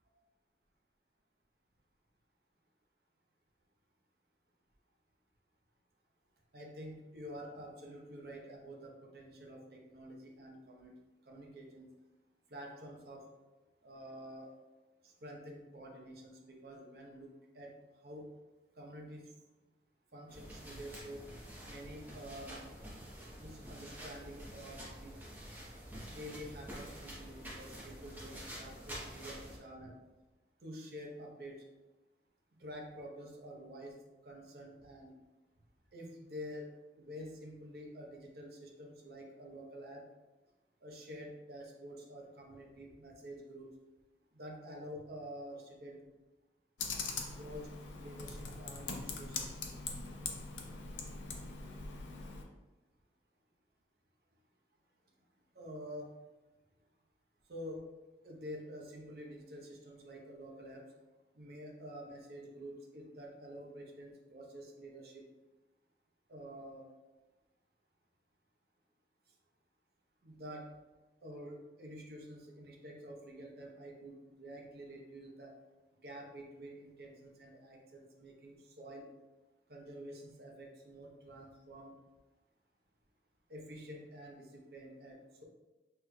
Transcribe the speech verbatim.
I think you are absolutely right about the potential of technology and commun- communications platforms of uh, strengthen coordinations because when look at how communities functions today, so many uh, misunderstanding uh, daily happens between because people don't have a clear channel to share updates, track progress, or voice concern and if there were simply uh, digital systems like a local app, a shared dashboards, or community message groups that allow uh, student both leadership and education. Uh, so there are simply digital systems like uh, local apps, may, uh, message groups it, that allow residents process leadership. Uh, that our institutions instead of real time I could directly reduce the gap between intentions and actions, making soil conservation effects more transformed, efficient and disciplined. And so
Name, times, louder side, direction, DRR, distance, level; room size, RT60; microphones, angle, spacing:
voice 1, 6.5-10.9 11.3-11.9 12.5-13.2 13.8-14.5 15.0-17.7 18.0-18.2 18.8-19.2 20.1-21.2 21.6-22.7 23.4-25.1 26.1-29.9 30.6-31.6 32.6-33.9 34.2-35.1 35.9-36.7 37.0-40.0 40.8-43.7 44.3-46.0 47.4-47.7 48.0-49.5 55.5-56.1 57.5-57.8 58.2-60.9 61.3-65.2 66.3-66.9 70.2-70.7 71.2-75.5 76.0-79.0 79.7-81.9 83.5-85.4, equal, 55° right, 0 dB, 0.8 m, -48 dB
sound 1, 20.3-29.6, equal, 10° right, 0.9 m, -48 dB
Computer keyboard, 46.8-52.4, left 4 dB, 90° left, 0.6 m, -42 dB
6.1 x 3.3 x 2.2 m, 1.2 s
head